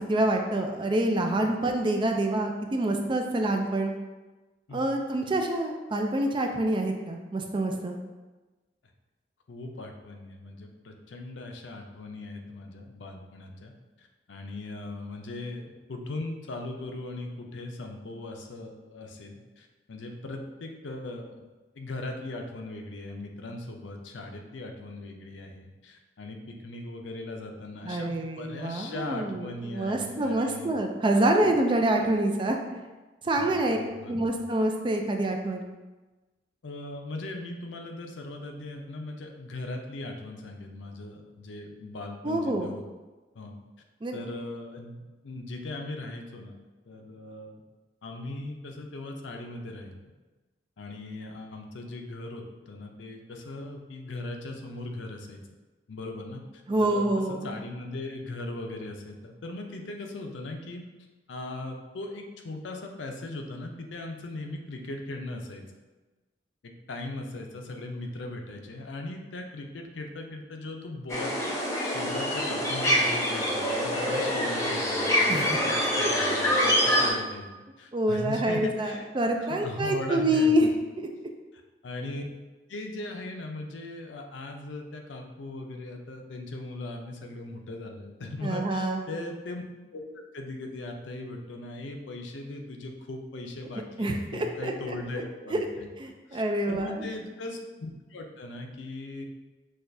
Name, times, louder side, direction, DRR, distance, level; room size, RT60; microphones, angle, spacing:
voice 1, 0.1-3.9 4.7-8.0 27.8-32.6 33.2-33.8 34.1-35.6 42.2-42.7 44.0-44.2 56.7-57.5 75.3-75.6 76.0-76.3 77.9-80.7 81.0-81.1 88.4-89.0 94.0-94.7 95.5-95.6 96.0-96.9, right 1 dB, 25° right, 3 dB, 0.4 m, -26 dB
voice 2, 9.5-13.7 14.0-21.5 21.7-30.7 33.4-34.4 36.6-42.8 43.3-43.6 44.1-46.6 46.9-47.6 48.0-50.0 50.8-55.4 55.9-56.4 56.8-60.9 61.3-65.7 66.6-77.5 77.8-79.1 79.4-80.7 81.8-82.2 82.7-89.6 89.9-90.0 90.3-95.9 96.3-96.4 96.7-99.2, left 2 dB, 80° left, 3 dB, 0.5 m, -39 dB
sound 1, 71.1-77.1, equal, 15° left, 0.7 m, -25 dB
6.3 x 2.4 x 2.6 m, 1.2 s
head